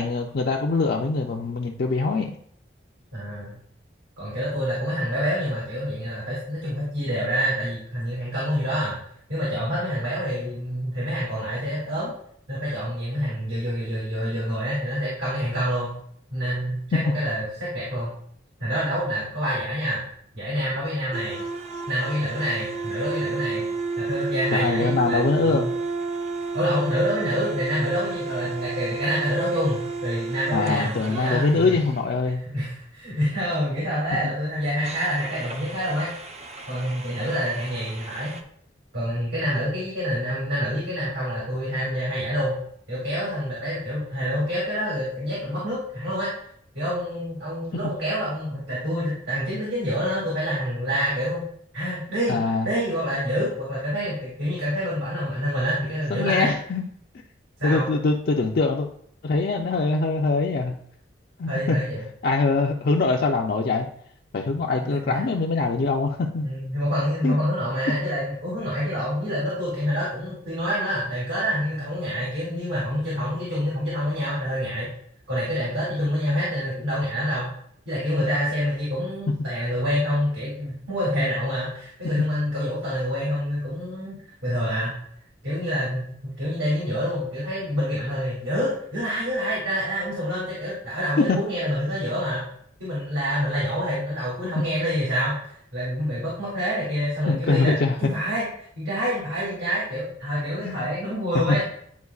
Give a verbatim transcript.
người ta cũng lựa mấy người mà nhìn tiêu béo ấy. À, còn kiểu tôi là cũng có thằng béo béo nhưng mà kiểu vậy là phải nói chung phải chia đều ra, tại vì hình như hàng cân có nhiêu đó à. Nếu mà chọn hết mấy hàng béo thì thì mấy hàng còn lại sẽ ốm, nên phải chọn những cái hàng vừa vừa vừa vừa vừa vừa người á thì nó sẽ cân cái hàng cân luôn, nên xét một cái là xét đẹp luôn. Hồi đó đấu là có ba giải nha, giải nam đấu với nam này, nam đấu với nữ này, nữ đấu với nữ này, là tham gia này. Cái nào đấu với nữ không? Ủa đâu, nữ đấu với nữ, thì nam nữ đấu với rồi là kể cả nam nữ đấu chung, rồi nam đấu với nam. Tưởng nam đấu với nữ chứ không nội ơi. Không, nghĩ sao thế, tôi tham gia hai cái là hai cái đẹp nhất hết luôn á. Còn chị nữ là hạng nhì phải. Còn cái nam nữ cái cái là nam nam nữ với cái nam không là tôi tham gia hai giải luôn. Kiểu kéo xong rồi đấy, kiểu thề ông kéo cái đó rồi cảm giác mình mất nước hẳn luôn á. Kiểu ông ông lúc kéo ông tại tôi thằng chính đứng chính giữa đó, tôi phải là thằng la kiểu à đi à. đi hoặc là giữ hoặc là cảm thấy kiểu như cảm thấy bên bển là mạnh hơn mình á thì cái tôi nghe tôi, tôi, tôi, tôi tưởng tượng tôi, tôi thấy nó hơi hơi hơi ấy à hơi hơi vậy. Ai hướng nội là sao làm nội chạy phải hướng ngoại rắn mới mới nào được như ông. Ừ, một phần một phần hướng nội mà với lại hướng nội với lộn với lại nó tôi kia hồi đó cũng tôi nói nó là đoàn kết á nhưng không ngại kiểu nhưng mà không chơi không chơi chung không chơi không với nhau thì hơi ngại, còn này cái đoàn kết chơi chung với nhau hết nên cũng đâu ngại lắm đâu, với lại kiểu người ta xem như cũng toàn là người quen không kiểu không có hề nào mà cái người xung quanh cậu vũ toàn là người quen không nên cũng bình thường à, kiểu như là kiểu như đây giữa luôn kiểu thấy bên kia mạnh hơn thì giữ giữ lại giữ lại ra ra cũng sùng lên cho kiểu đỡ đầu nó muốn nghe mình nó giữa mà chứ mình là mình là nhổ thì nó đầu cứ không nghe đi thì sao là cũng bị mất mất thế này kia xong rồi kiểu đi là phải đi trái phải đi trái kiểu thời kiểu cái thời đúng vui luôn ấy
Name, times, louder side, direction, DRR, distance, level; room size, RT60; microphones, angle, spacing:
voice 1, 0.0-2.3 16.9-17.0 24.5-25.7 30.5-32.4 47.7-47.9 52.3-52.7 56.1-56.8 57.6-58.9 59.2-60.8 61.4-61.8 62.2-63.9 64.3-66.5 67.2-67.4 82.0-82.1 91.2-91.4 97.3-98.0 100.6-101.0 101.5-101.6, left 3 dB, 55° left, 0 dB, 0.4 m, -23 dB
voice 2, 3.1-3.5 4.2-8.9 9.3-12.1 12.5-15.9 16.3-18.1 18.6-20.0 20.4-21.4 21.9-23.6 24.0-25.7 26.5-31.8 32.5-36.1 36.7-38.3 38.9-42.6 42.9-46.3 46.7-51.4 51.7-52.4 52.6-56.5 57.6-57.9 61.5-62.0 65.0-65.2 66.4-74.9 75.3-77.5 77.9-84.1 84.4-85.0 85.4-92.4 92.8-98.5 98.8-101.6, equal, 80° right, -7 dB, 2.3 m, -27 dB
sound 1, 21.1-32.0 34.8-38.4, right 4 dB, 35° right, 0.5 m, -32 dB
9.5 x 4.5 x 2.3 m, 0.66 s
head